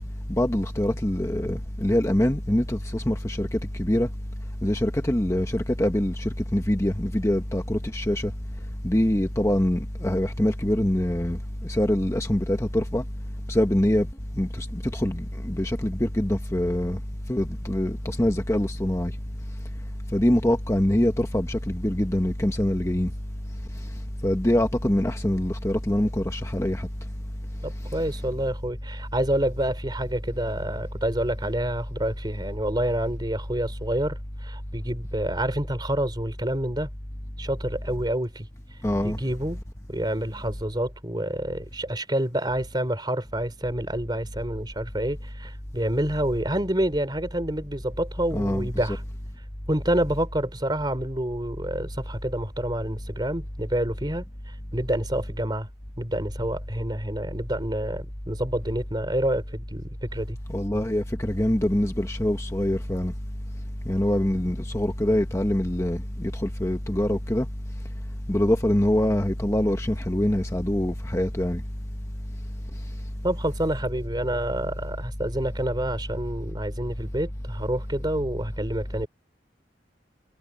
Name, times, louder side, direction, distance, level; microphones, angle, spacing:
voice 1, 0.3-4.1 4.6-8.3 8.8-13.0 13.5-14.1 14.4-17.0 17.3-19.1 20.1-23.1 24.2-26.9 38.8-39.2 48.3-48.7 60.5-63.1 63.9-67.5 68.3-71.6, left 1 dB, 15° left, 1.1 m, -24 dB
voice 2, 27.6-36.9 37.4-38.5 39.0-39.6 39.9-49.0 49.7-54.2 54.7-55.7 56.0-60.4 73.2-79.1, right 1 dB, 25° right, 3.9 m, -28 dB
head